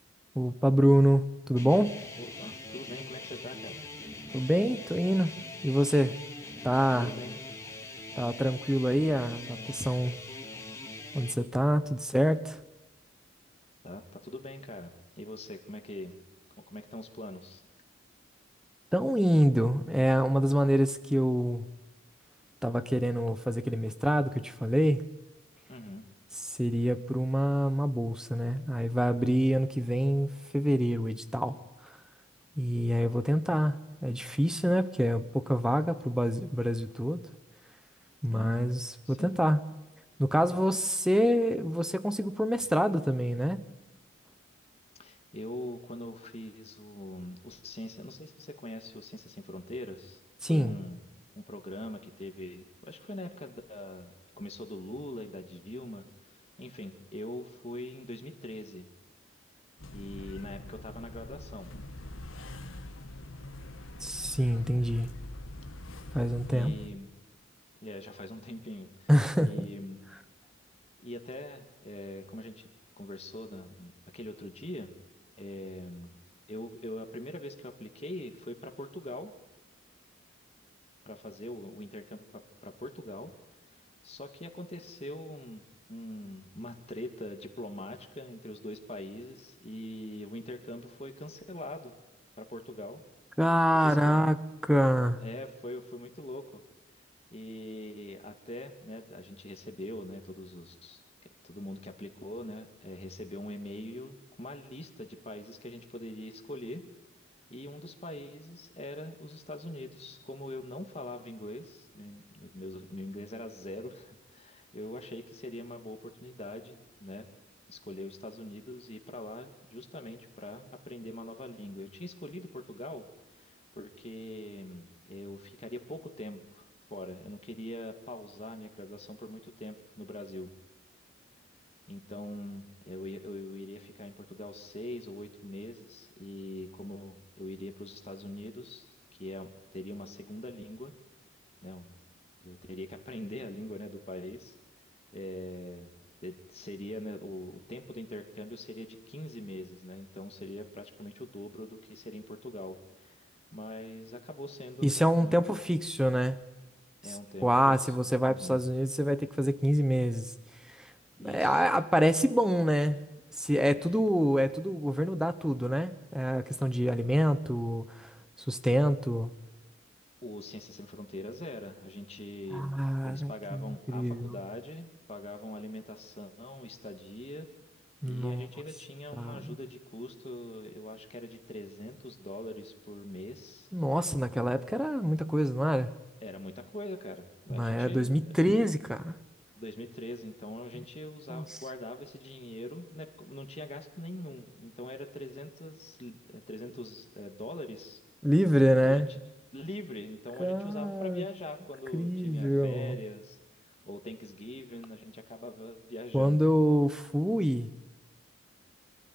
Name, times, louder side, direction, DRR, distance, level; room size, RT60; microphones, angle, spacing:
voice 1, 0.3-1.9 4.3-5.4 5.6-6.2 6.6-7.1 8.2-10.2 11.1-12.6 18.9-21.7 22.6-25.0 26.5-32.0 32.6-37.3 38.2-39.6 40.2-43.6 50.4-50.7 64.0-65.1 66.1-66.7 69.1-69.6 93.4-95.2 154.8-156.4 157.4-160.3 160.6-160.9 161.2-163.0 163.4-168.1 168.5-169.3 172.5-174.4 178.0-178.5 179.2-179.6 183.7-185.9 187.5-189.2 191.3-191.6 198.2-199.1 200.4-201.2 201.9-203.0 206.1-207.7, equal, 5° right, 12 dB, 1.1 m, -27 dB
sound 1, 1.6-11.3, left 2 dB, 15° left, 2.2 m, -43 dB
voice 2, 2.2-3.8 6.9-7.4 13.8-16.2 16.7-17.6 25.7-26.0 38.3-38.8 39.0-39.4 45.0-50.2 50.5-51.0 51.4-58.9 59.9-61.8 66.5-67.1 67.8-69.1 69.4-70.0 71.0-72.7 73.0-74.9 75.4-76.2 76.5-79.3 81.0-83.3 83.6-91.9 92.4-93.0 93.8-94.2 95.2-96.6 96.9-97.0 97.3-101.0 101.4-106.8 107.5-117.3 117.7-130.5 131.9-140.9 141.6-141.9 142.4-144.5 145.1-145.9 146.2-154.9 155.2-155.4 157.0-157.9 158.3-158.6 161.2-161.7 170.2-172.7 173.0-177.5 178.0-183.7 186.2-188.1 189.6-198.0 198.8-199.2 199.5-206.4, left 1 dB, 30° left, 6 dB, 2.4 m, -43 dB
sound 2, 59.8-66.9, left 1 dB, 85° left, 1.8 m, -44 dB
26.0 x 14.5 x 9.7 m, 1.0 s
head